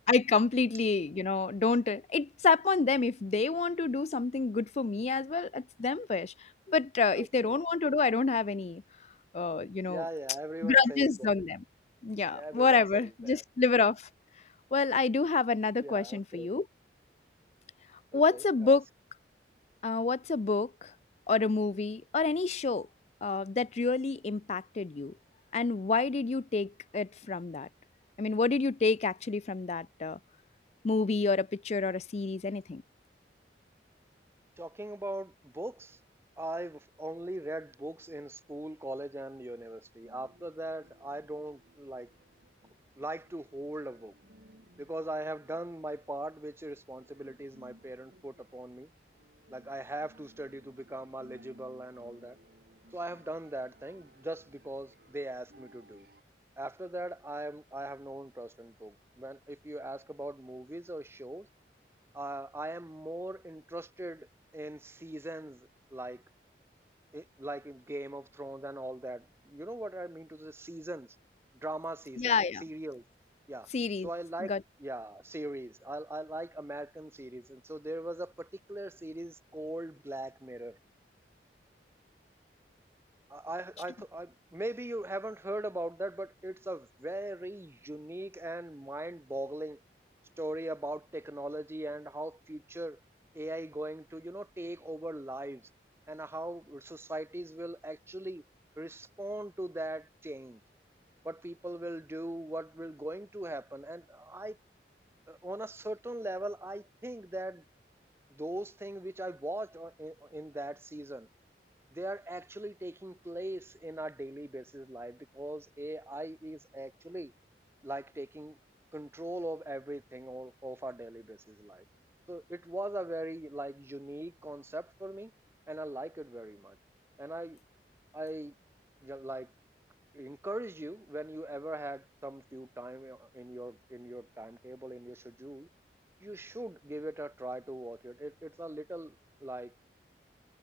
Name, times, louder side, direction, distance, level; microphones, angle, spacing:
voice 1, 0.1-6.3 6.7-8.8 9.3-10.0 10.6-11.6 12.0-14.1 14.7-16.7 18.1-18.8 19.8-20.9 21.3-22.9 23.2-25.1 25.5-27.7 28.2-30.2 30.8-32.8 72.2-72.6 73.7-74.1 74.5-74.6, left 4 dB, 40° left, 0.4 m, -28 dB
voice 2, 7.1-7.6 9.9-11.3 12.3-13.4 15.8-16.5 18.1-18.8 34.6-36.0 36.4-42.1 43.0-44.1 44.8-48.9 49.5-52.4 52.9-56.1 56.6-61.5 62.1-64.3 64.5-66.2 67.1-71.2 71.6-73.0 73.5-73.7 74.0-80.8 83.3-89.8 90.4-93.0 93.3-95.7 96.1-98.4 98.8-100.6 101.2-104.6 105.3-107.6 108.3-111.3 111.9-117.3 117.8-118.6 118.9-121.8 122.3-125.3 125.7-126.8 127.2-127.6 128.1-128.5 129.0-129.5 130.1-135.7 136.2-139.1 139.4-139.7, right 1 dB, 15° right, 0.7 m, -40 dB
sound 1, 40.0-56.2, right 1 dB, 60° right, 7.8 m, -61 dB
head